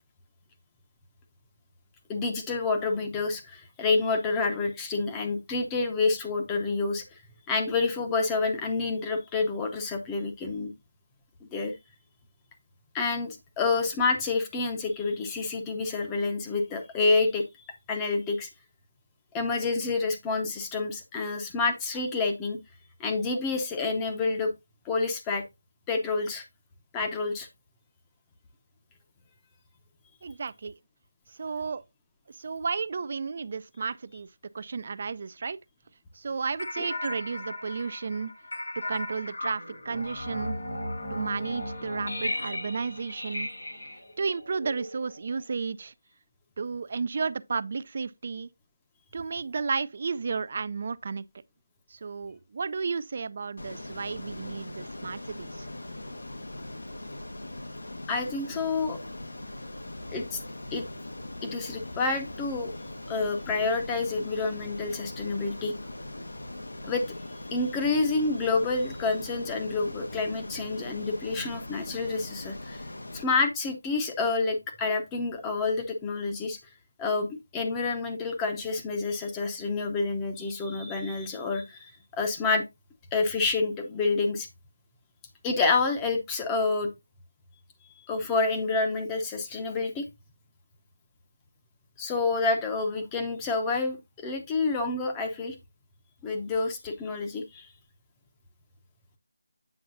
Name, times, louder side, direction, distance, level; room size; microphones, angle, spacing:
voice 1, 2.1-7.0 7.5-10.7 11.4-11.7 12.9-17.4 17.9-18.5 19.3-22.6 23.0-24.5 24.9-25.4 25.9-26.4 26.9-27.5 36.8-36.9 58.1-59.0 60.1-60.4 60.7-60.9 61.4-62.7 63.1-65.7 66.8-67.1 67.5-72.8 73.1-76.6 77.0-82.6 83.1-84.5 85.4-86.9 88.0-90.1 92.0-94.0 94.2-95.6 96.2-97.7, left 3 dB, 10° left, 0.7 m, -28 dB
voice 2, 30.2-30.7 31.4-31.8 32.3-34.3 34.5-35.6 36.1-38.3 38.8-40.6 41.1-43.5 44.2-45.9 46.6-48.5 49.1-51.3 51.9-55.7, right 5 dB, 35° right, 0.3 m, -33 dB
sound 1, 36.6-45.5, left 1 dB, 70° left, 3.0 m, -36 dB
Ocean, 53.6-73.2, left 1 dB, 85° left, 1.2 m, -40 dB
7.7 x 6.9 x 2.6 m
figure-of-eight pair, 175°, 0 cm